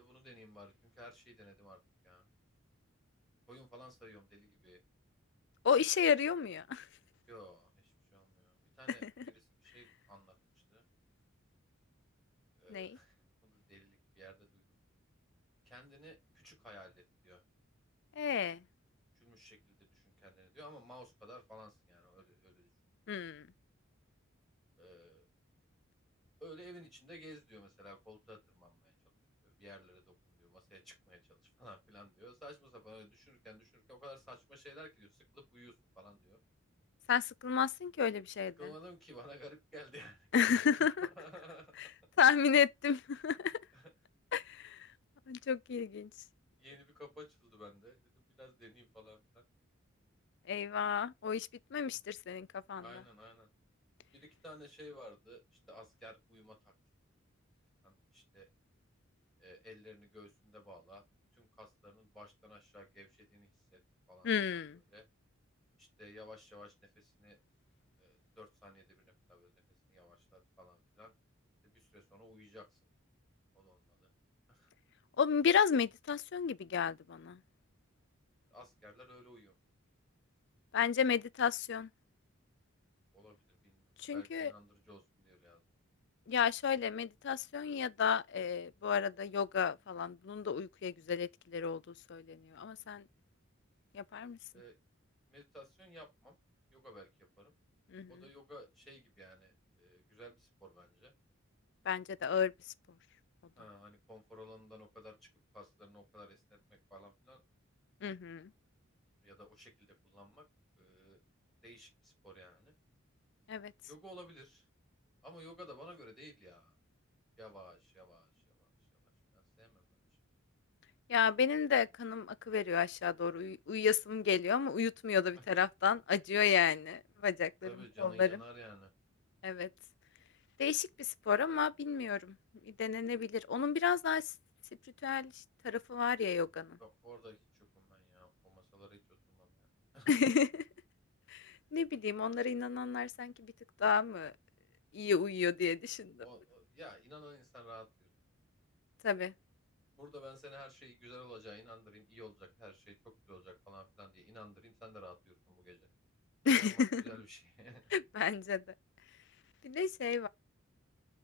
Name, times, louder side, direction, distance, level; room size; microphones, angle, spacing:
voice 1, 0.0-1.8 2.0-2.3 3.5-4.8 7.3-10.3 10.7-10.8 12.6-13.1 13.4-14.6 15.7-17.4 19.2-22.7 24.8-25.3 26.4-28.9 29.4-36.4 38.6-41.7 43.7-43.9 46.6-49.4 52.8-53.5 54.1-55.4 55.7-56.6 57.8-58.5 59.4-61.0 61.3-63.8 64.1-64.6 64.9-65.0 65.8-67.4 68.0-69.5 69.9-71.1 71.6-72.8 73.5-74.1 74.5-74.7 78.5-79.6 83.1-83.9 84.1-85.6 94.5-94.8 95.3-96.4 96.7-97.1 97.4-97.5 98.1-101.1 103.6-105.2 105.5-106.4 106.9-107.4 109.2-109.7 110.0-110.4 110.8-111.2 111.6-112.7 113.9-114.6 115.2-116.7 117.4-118.3 119.3-119.9 125.3-125.4 127.6-128.9 136.8-137.4 137.8-139.0 139.3-139.7 139.9-140.2 146.2-148.1 150.0-152.9 153.3-155.9 156.5-158.0, equal, ahead, 3.5 m, -55 dB
voice 2, 5.6-6.9 9.0-9.1 12.7-13.0 18.2-18.6 23.1-23.5 37.1-38.5 40.3-41.1 42.2-43.6 44.3-44.8 45.3-46.1 50.5-52.8 64.2-64.8 75.2-77.4 80.7-81.9 84.0-84.5 86.3-91.8 92.1-93.0 93.9-94.4 97.9-98.1 101.9-102.5 108.0-108.5 113.5-113.7 121.1-127.5 128.0-128.4 129.4-129.7 130.6-132.4 132.6-134.2 135.0-135.3 135.6-136.8 140.1-140.6 141.3-143.5 143.8-144.3 144.9-146.1 149.0-149.3 156.5-157.0 157.9-158.6 159.6-160.3, left 7 dB, 55° left, 0.4 m, -32 dB
6.9 x 4.3 x 4.8 m
head